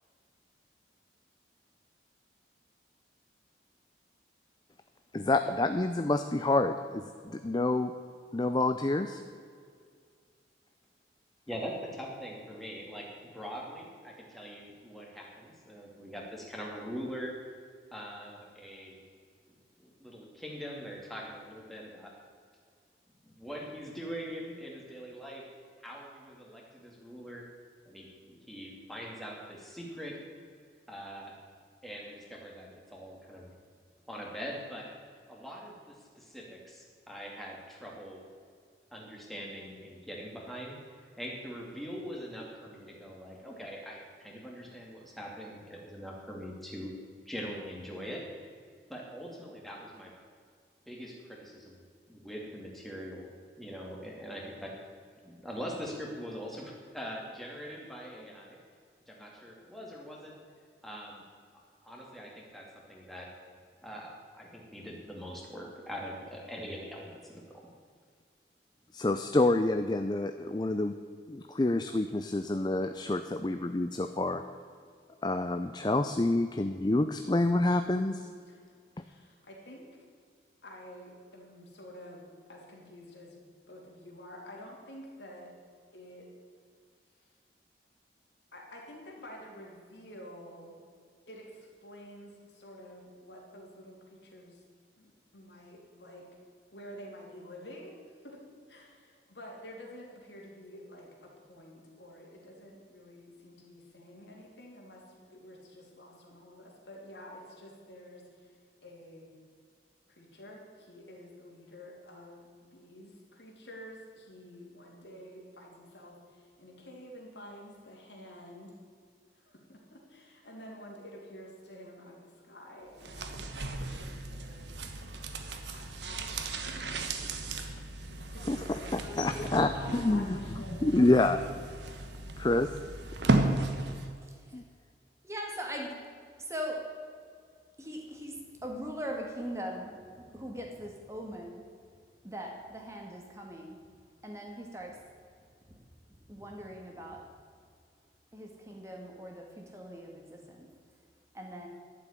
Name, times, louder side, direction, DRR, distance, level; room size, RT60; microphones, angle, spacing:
voice 1, 5.1-7.9 8.3-9.2 68.9-70.9 71.3-74.4 75.2-78.3 128.5-131.4 132.4-132.7 134.5-134.6, left 2 dB, 25° left, 8 dB, 0.4 m, -28 dB
voice 2, 11.5-17.3 17.9-19.0 19.8-22.1 23.2-25.5 25.8-27.4 27.9-30.2 30.9-31.3 31.8-33.5 34.1-34.9 35.3-38.2 38.9-40.8 41.2-46.9 47.3-48.3 48.9-50.1 50.9-53.3 53.6-54.8 55.3-58.6 59.1-60.4 60.8-61.2 61.8-63.3 63.8-67.6, equal, ahead, -2 dB, 2.3 m, -42 dB
voice 3, 79.0-79.9 80.6-83.4 83.7-85.6 85.9-86.3 87.1-87.3 88.5-90.7 91.3-94.6 95.0-96.3 96.7-98.0 98.2-98.4 98.7-109.3 110.1-118.8 119.3-123.5 123.8-124.7 125.7-126.2 126.5-127.0 127.6-130.8, equal, 85° left, -1 dB, 3.3 m, -49 dB
sound 1, 123.0-134.2 134.5-134.6, right 2 dB, 80° right, 1.2 m, -35 dB
voice 4, 134.2-134.6 135.2-136.0 136.4-136.9 137.8-141.6 142.2-143.8 144.2-145.0 145.7-145.8 146.3-147.3 148.3-150.7 151.3-151.7, equal, 15° right, 1 dB, 1.8 m, -40 dB
11.5 x 7.5 x 9.9 m, 2.1 s
head